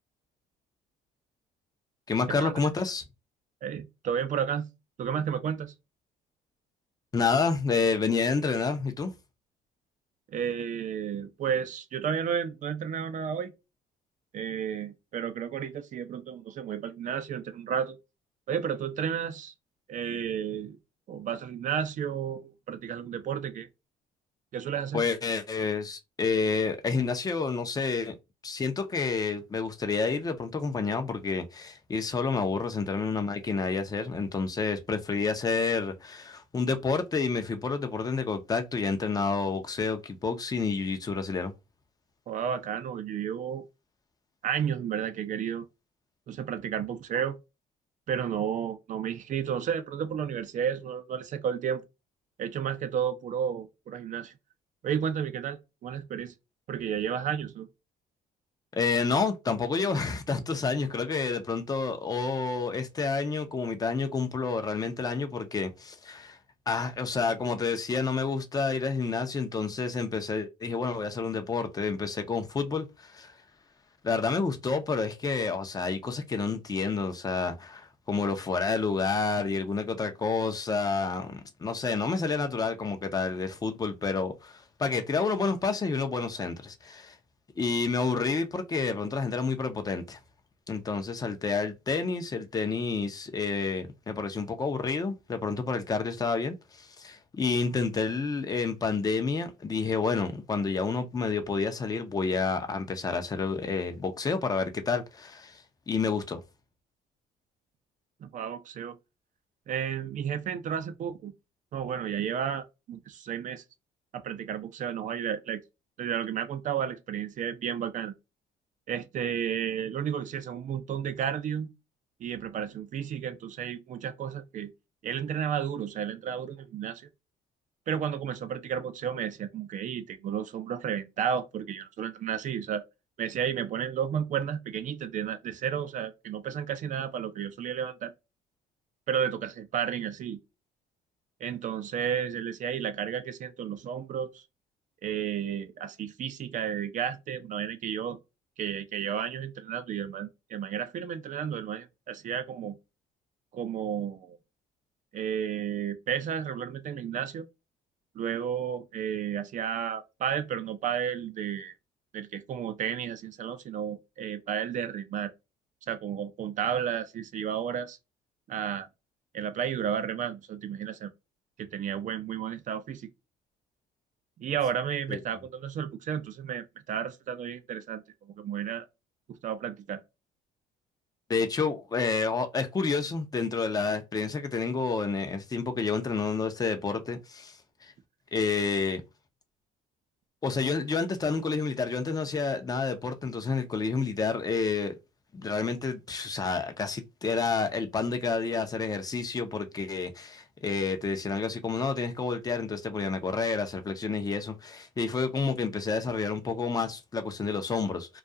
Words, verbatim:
¿Qué más, ¿Qué Carlos? ¿Cómo más? estás? Hey, ¿todo bien por acá? ¿Tú qué más que me cuentas? Nada, eh, venía de entrenar. ¿Y tú? Eh, pues yo todavía no he, no he entrenado nada hoy, eh, pero creo que ahorita sí de pronto, no sé, me voy para el gimnasio, entreno un rato. Oye, pero tú entrenas, eh, o vas al gimnasio, practicas algún deporte, ¿qué, qué sueles hacer? Pues eh, el gimnasio, no sé, siento que me gustaría ir de pronto acompañado porque ir solo me aburro sentarme en una máquina y hacer. Entonces preferí hacer un deporte y me fui por los deportes de contacto. Ya he entrenado boxeo, kickboxing y jiu-jitsu brasileño. Jugaba bacano, yo llevo años en verdad que he querido, no sé, practicar boxeo, pero no, no me he inscrito, no sé, de pronto por la universidad eso, no, no le he sacado el tiempo. He hecho más que todo puro, puro gimnasio. Oye, cuéntame, ¿qué tal? ¿Cómo es la experiencia? Porque ya llevas años, ¿no? Eh, no, tampoco llevo tantos años. Creo que de pronto o este año, como mitad de año, cumplo realmente el año porque... Ah, o sea, como te decía, no me gusta ir al gimnasio, entonces empecé, dije, bueno, voy a hacer un deporte, empecé con fútbol. La verdad me gustó, pero es que, o sea, hay cosas que no entiendo, o sea, como lo fuera de lugar y alguna que otra cosa, no sé, no me salía natural como que tal de fútbol, pero para que tiraba unos buenos pases y unos buenos centros. Y me aburrí porque de pronto la gente era muy prepotente. Entonces salté al tenis, el tenis eh, me pareció un poco aburrido, de pronto por el cardio estaba bien. Y intenté el- en pandemia, dije, bueno, cuando ya uno medio podía salir, voy a, a empezar a hacer eh, boxeo para ver qué tal. Y me gustó. No jugaba boxeo. Eh, mi jefe entró hace poco, no, bueno, ya lleva como que sus seis meses a practicar boxeo, no, y la- la ex- de lo que me ha contado, la experiencia es bien bacana. Este, lo único que sí es un montón de cardio y de preparación física, entonces hay muchas cosas que él entrenaba duro, o sea, él entrenaba duro en el gimnasio, pero cuando comenzó a practicar boxeo me decía como que, "Ey, tengo los hombros reventados porque yo no suelo entrenar así", o sea, me decía, y me ponen dos mancuernas pequeñitas de, na- de cero, o sea, que no pesan casi nada para lo que yo solía levantar, pero le toca hacer sparring así. Entonces él decía, y la carga que siento en los hombros, eh, así física, de desgaste, una vez que yo, que, que llevo años entrenando y el man, el man era firme entrenando, el man hacía como, como eh, pesas regularmente en el gimnasio, luego eh, hacía pádel, pero no pádel de, del que es como tenis así en salón, sino eh, pádel de remar, o sea, con, con tablas, y se iba horas a, en la playa y duraba remando, o sea, te imaginas que tenía buen, muy buen estado físico. Y ahora me, me estaba contando eso del boxeo, entonces me, me estaba resultando bien interesante, como que me hubiera gustado practicar. De hecho, eh, o- es curioso, dentro de la experiencia que tengo en este tiempo que llevo entrenando este deporte, eh, o sea, yo, yo antes estaba en un colegio militar, yo antes no hacía nada de deporte, entonces en el colegio militar eh, realmente, pf, o sea, casi era el pan de cada día hacer ejercicio porque eh, te decían algo así como, no, tienes que voltear, entonces te ponían a correr, a hacer flexiones y eso. Y ahí fue como que empecé a desarrollar un poco más la cuestión de los hombros.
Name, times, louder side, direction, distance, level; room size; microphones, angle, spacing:
voice 1, 2.1-3.0 7.1-9.1 24.9-28.1 28.4-41.5 58.7-66.4 66.7-73.3 74.0-87.2 87.6-90.2 90.7-106.4 175.1-175.2 181.3-187.9 188.3-189.0 190.4-195.0 195.3-208.2, left 4 dB, 20° left, 0.6 m, -29 dB
voice 2, 3.6-4.7 5.0-5.7 10.3-13.5 14.3-18.0 18.5-19.5 19.9-20.8 21.1-23.7 24.5-25.0 42.3-43.6 44.4-45.7 46.3-47.4 48.1-51.8 52.4-54.3 54.8-56.3 56.7-57.7 108.2-109.0 109.7-111.3 111.7-113.6 114.1-115.6 116.0-118.1 118.9-121.7 122.2-124.7 125.0-127.0 127.9-132.8 133.2-138.1 139.1-140.4 141.4-144.4 145.0-148.2 148.6-152.8 153.5-154.4 155.1-157.5 158.1-161.7 162.1-165.3 165.9-168.0 168.5-168.9 169.3-171.1 171.6-173.1 174.4-178.8 179.4-180.0, right 8 dB, 50° right, 0.6 m, -32 dB
2.4 x 2.3 x 2.6 m
cardioid pair, 110°, 17 cm